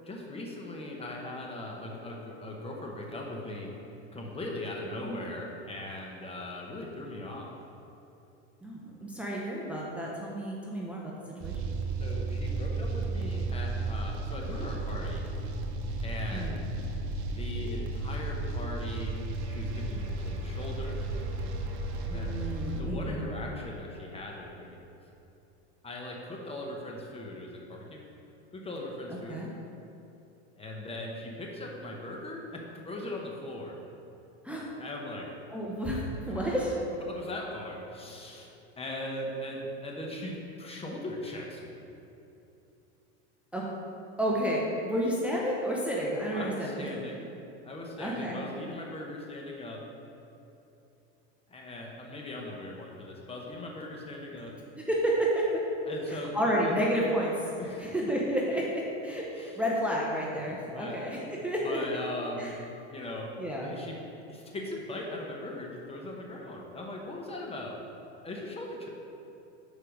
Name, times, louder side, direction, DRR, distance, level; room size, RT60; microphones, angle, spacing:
voice 1, 0.0-3.7 4.1-7.5 12.0-15.2 16.0-16.6 17.3-19.2 19.5-21.0 22.1-22.3 22.8-24.8 25.8-28.0 28.5-29.4 30.6-33.8 34.8-35.3 36.3-36.7 37.1-41.8 46.3-47.2 47.6-49.8 51.5-54.5 55.8-56.8 57.5-58.2 59.3-59.6 60.3-61.0 61.6-62.5 62.9-63.3 63.6-64.0 64.3-67.8 68.2-68.9, left 1 dB, 15° left, -1 dB, 0.9 m, -39 dB
voice 2, 8.6-11.1 11.4-11.8 16.3-16.5 22.1-23.2 29.3-29.5 34.4-34.7 35.5-36.8 43.5-43.7 44.2-46.8 48.0-48.4 54.8-55.6 56.1-57.4 57.8-61.8 62.4-62.5 63.4-63.8, equal, 5° right, -4 dB, 0.8 m, -31 dB
sound 1, 11.4-22.8, right 2 dB, 55° right, 1.0 m, -33 dB
6.7 x 4.9 x 5.0 m, 2.9 s
supercardioid pair, 120°, 34 cm